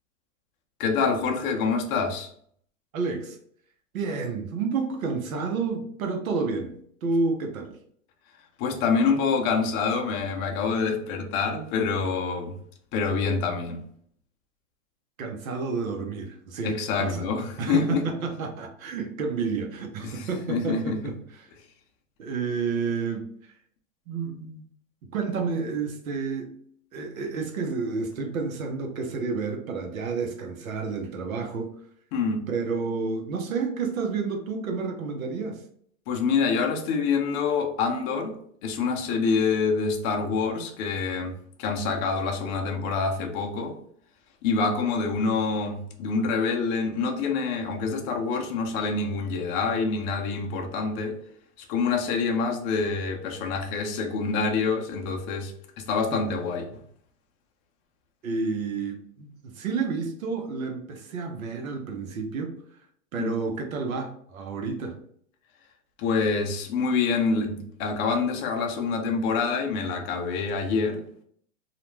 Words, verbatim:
¿Qué tal, Jorge? ¿Cómo estás? Alex, bien, un poco cansado, pero todo bien. ¿Tú qué tal? Pues también un poco cansado, me, me acabo de despertar, pero, pero bien también. Cansado de dormir, sí, pasa. Exacto. Qué envidia. Eh, mm, Cuéntame, este, eh, eh, es que estoy pensando qué serie ver para ya descansar del trabajo, Hmm. pero no sé, ¿qué estás viendo tú? ¿Qué me recomendarías? Pues mira, yo ahora estoy viendo Andor, es una serie de Star Wars que, que han sacado la segunda temporada hace poco y va como de uno, de un rebelde, no tiene, aunque es de Star Wars, no sale ningún Jedi ni nadie importante, es como una serie más de personajes secundarios, entonces está bastante guay. Y sí la he visto, la empecé a ver al principio, pero ¿qué tal va ahorita? Pues muy bien, acaban de sacar la segunda temporada y me la acabé ayer.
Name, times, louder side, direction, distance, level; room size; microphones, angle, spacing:
voice 1, 0.8-2.3 8.6-12.6 12.9-13.9 16.6-18.1 20.0-21.0 32.1-32.5 36.1-38.4 38.6-43.8 44.4-51.2 51.7-56.7 63.2-63.4 66.0-71.1, left 4 dB, 40° left, 0.5 m, -26 dB
voice 2, 2.9-3.4 3.9-7.8 13.2-13.3 15.2-17.3 17.6-21.1 22.2-23.3 24.1-24.6 25.1-26.5 26.9-31.8 32.5-35.6 58.2-62.6 63.1-65.0, right 4 dB, 85° right, 0.8 m, -30 dB
2.4 x 2.1 x 3.0 m
hypercardioid pair, 120°, 40 cm